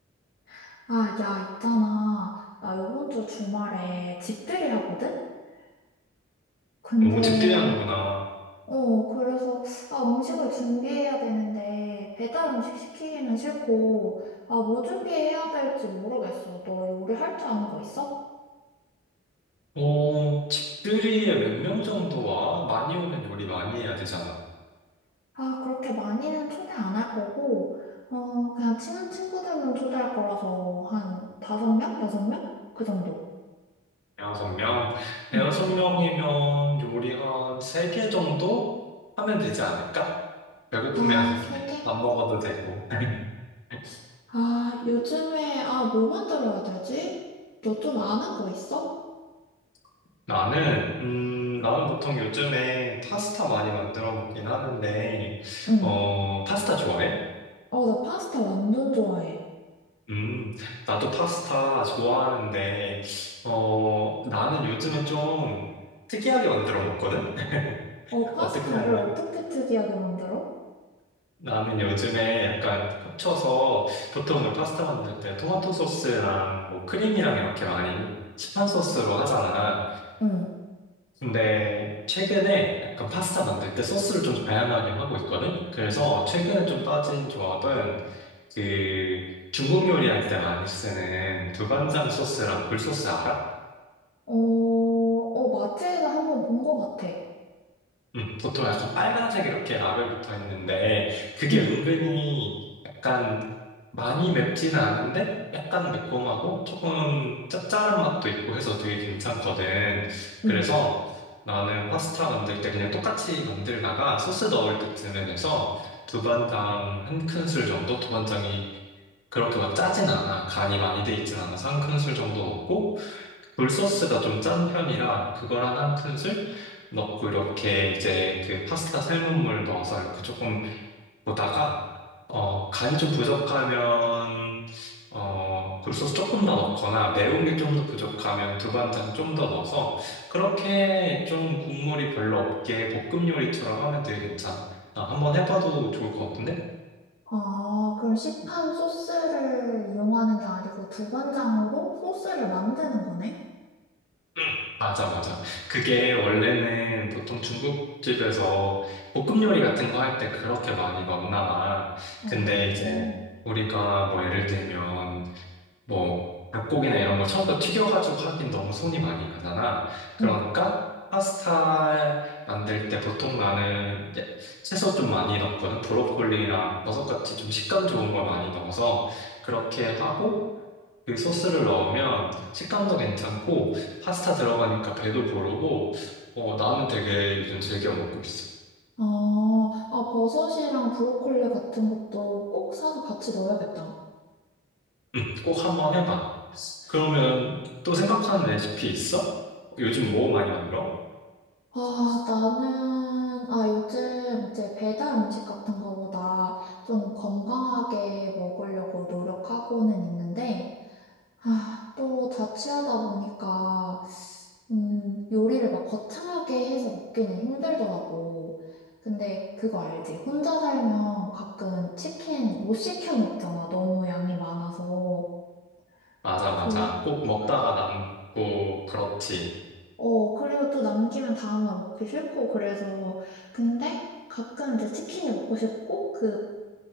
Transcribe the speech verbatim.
아, 야, 있잖아. 나 요번 주 주말에 집들이 하거든? 오, 집들이 근데, 하는구나. 어, 그래서, 아, 음식을 준비해야 되는데, 배달 음식 시키기는 싫고, 아, 뭐 준비해야 될지 모르겠어. 너 요리 할 줄 아는 거 있어? 어, 집들이에 몇 명 정도 와? 많이 오면 요리 많이 해야 되잖아. 아, 그렇게 많이는 초대 안 할 거고, 어, 그냥 친한 친구들만 초대할 거라서, 한 다섯 명? 여섯 명? 그 정도. 대여섯 명? 응. 대여섯 명이면 요리 한 세 개 정도 하면 되지 않을까? 아, 배고프면 세 개? 안 먹어도 되고. 아, 요즘에, 아, 뭐 만들어야 되지? 너 좀 아는 거 있어? 나는, 음, 나는 보통 요즘에 파스타 많이 만들어 먹긴 하는데, 응. 어, 파스타 좋아해? 어, 나 파스타 완전 좋아해. 음, 나도 파스타 좋아하는데, 어, 나는 요즘에 좀 특이하게 만들어 먹거든? 어, 어떻게 파스타를 하냐면, 어떻게 특이하게 만들어? 나는 요즘에 약간 합쳐서, 보통 우리 파스타 만들 때 토마토 소스랑 뭐 크림이랑 이렇게 많이 시판 소스로 하잖아. 응. 근데 최근에 약간 파스타 만들 때 소스를 좀 다양하게 하고 있거든? 그래서 최근에 좀 빠진 조합은 그 중국 요리할 때 많이 쓰는 두반장 소스랑 굴소스 알아? 어, 어, 마트에서 한번 본 거 같아. 음, 보통 약간 빨간색 이렇게 라벨 붙어 있는데 그게 응. 은근히 약간 많이 맵지는 않은데 약간 매콤하고 조금 짭짤한 맛도 있고 해서 되게 괜찮거든. 응. 그래서 나는 파스타 만들 때 그냥 똑같이 만들다가 소스 넣을 때쯤에 돼서 두반장 한 큰술 정도? 두반장이 그렇게 막 짜진 않아. 간이 많이 돼 있진 않아서 한 큰술 정도 넣고 굴소스가 좀 짠 편이라 그걸 한 한 큰술 넣고 이렇게 이제 그 파스타 삶은 물 넣어서 이렇게 조금 보다가 어 간이 좀 부족하면 어 굴소스 조금 더 넣거나 매운 게 좀 더 부족하면 두반장 좀 더 넣어서 그렇게 좀 국물이 별로 없게 볶음 요리처럼 하면 되게 괜찮아. 아, 한번 해봐도 좋을 것 같은데? 아, 그럼 시판 소스를 이용하는 게 아니고 두반장으로 소스를 만드는 거네? 맞아, 맞아. 그게 원래는 보통 중국집에서 볶음 요리 같은 거 할 때 그렇게 많이 넣나 봐. 근데 이제 어, 우리가 뭐 예를 들면 뭐 닭고기나 이런 거 처음부터 튀겨가지고 하긴 너무 손이 많이 가잖아. 응. 그러니까 파스타 만들 때 보통 나는 이제 채소 좀 많이 넣거든. 브로콜리랑 버섯같이 좀 식감 좋은 걸 많이 넣어서 그렇게 하고 그 소스를 넣으면 식감도 괜찮고 파스타 들어가니까 배도 부르고 어, 나는 되게 요즘 즐겨 먹고 있어. 아, 아, 버섯이랑 브로콜리 같은 것도 꼭 사서 같이 넣어야겠다. 응, 꼭 한번 해봐. 그러면 또 생각하는 레시피 있어? 요즘 뭐 많이 만들어? 아, 나는, 아, 요즘 이제 배달 음식 같은 거보다 좀 건강하게 먹으려고 노력하고는 있는데, 아, 또 자취하다 보니까, 음, 요리를 막 거창하게 해서 먹기는 힘들더라고. 근데 그거 알지? 혼자 살면 가끔 치킨 못 시켜 먹잖아. 너무 양이 많아서. 맞아, 그, 맞아. 꼭 먹다가 남고 그렇지. 어, 그리고 또 남기면 다음날 먹기 싫고, 그래서. 근데 가끔 이제 치킨이 먹고 싶고, 그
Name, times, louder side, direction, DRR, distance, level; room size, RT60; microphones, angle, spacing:
voice 1, 0.5-5.2 6.8-7.7 8.7-18.1 25.3-27.7 28.1-32.4 32.8-33.2 35.3-35.5 40.9-41.9 43.8-44.0 44.3-47.1 47.6-48.9 55.7-56.0 57.7-59.4 68.1-70.5 80.2-80.5 94.3-97.2 101.5-101.7 110.4-110.7 147.3-153.4 162.2-163.2 170.2-170.4 189.0-193.9 196.8-196.9 201.7-210.7 211.4-214.4 214.7-218.5 219.0-225.3 226.6-226.9 230.0-234.0 234.3-236.4, left 1 dB, 50° left, -7 dB, 2.6 m, -27 dB
voice 2, 7.0-8.2 19.7-24.3 34.2-38.6 39.2-40.1 40.7-41.6 41.8-43.2 43.7-43.8 50.3-57.1 60.1-65.6 66.1-67.6 68.4-69.0 71.4-72.9 73.2-78.1 78.4-80.0 81.2-89.2 89.5-93.4 98.1-102.5 103.0-103.4 103.9-105.3 105.5-110.9 111.4-118.6 119.3-123.3 123.6-130.8 131.3-131.8 132.3-144.6 144.9-146.6 154.4-154.5 154.8-157.7 158.0-163.0 163.4-165.4 165.9-166.2 166.5-170.7 171.1-180.4 181.1-188.4 195.1-196.2 196.5-197.6 197.8-199.3 199.8-200.9 226.2-228.0 228.3-229.5, left 1 dB, 70° left, -2 dB, 3.3 m, -26 dB
19.5 x 11.5 x 4.1 m, 1.2 s
head